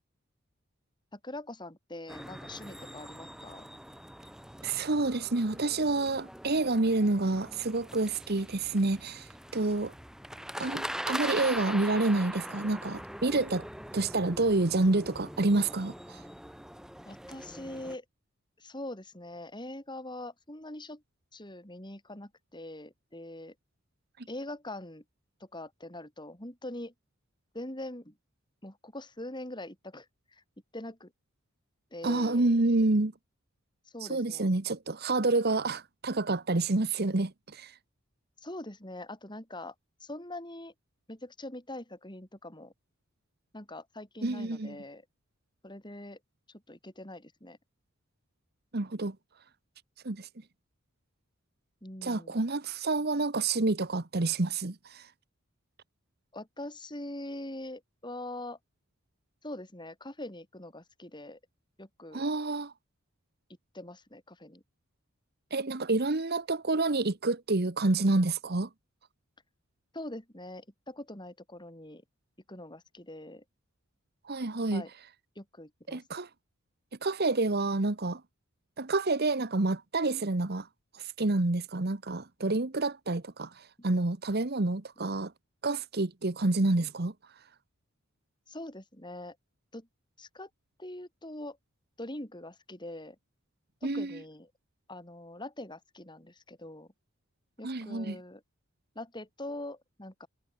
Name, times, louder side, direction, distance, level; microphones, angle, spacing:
voice 1, 1.1-3.7 17.1-18.0 18.6-21.0 21.3-23.5 24.3-25.0 25.4-26.9 27.5-28.1 28.6-30.4 30.7-31.1 31.9-32.9 33.9-34.5 38.4-39.7 40.0-40.7 41.1-42.7 43.5-45.1 45.6-46.2 46.5-47.6 51.8-52.4 56.3-58.6 59.4-61.4 61.8-62.3 63.7-64.6 69.9-72.0 72.5-73.4 74.7-74.9 75.4-76.0 88.5-89.4 89.7-89.9 90.2-90.5 90.8-91.6 92.0-93.2 93.8-94.5 94.9-96.9 97.6-98.4 99.0-100.3, left 1 dB, 20° left, 5.7 m, -43 dB
sound 1, 2.1-18.0, equal, 5° right, 2.3 m, -42 dB
voice 2, 4.6-9.9 10.6-13.7 13.9-16.2 32.0-33.1 34.1-37.7 44.2-44.8 48.7-49.1 50.0-50.3 52.0-55.1 62.1-62.7 65.5-68.7 74.2-74.8 75.9-76.3 77.0-78.2 78.8-80.7 80.9-85.3 85.6-87.1 93.8-94.2 97.6-98.2, right 2 dB, 50° right, 1.2 m, -28 dB
head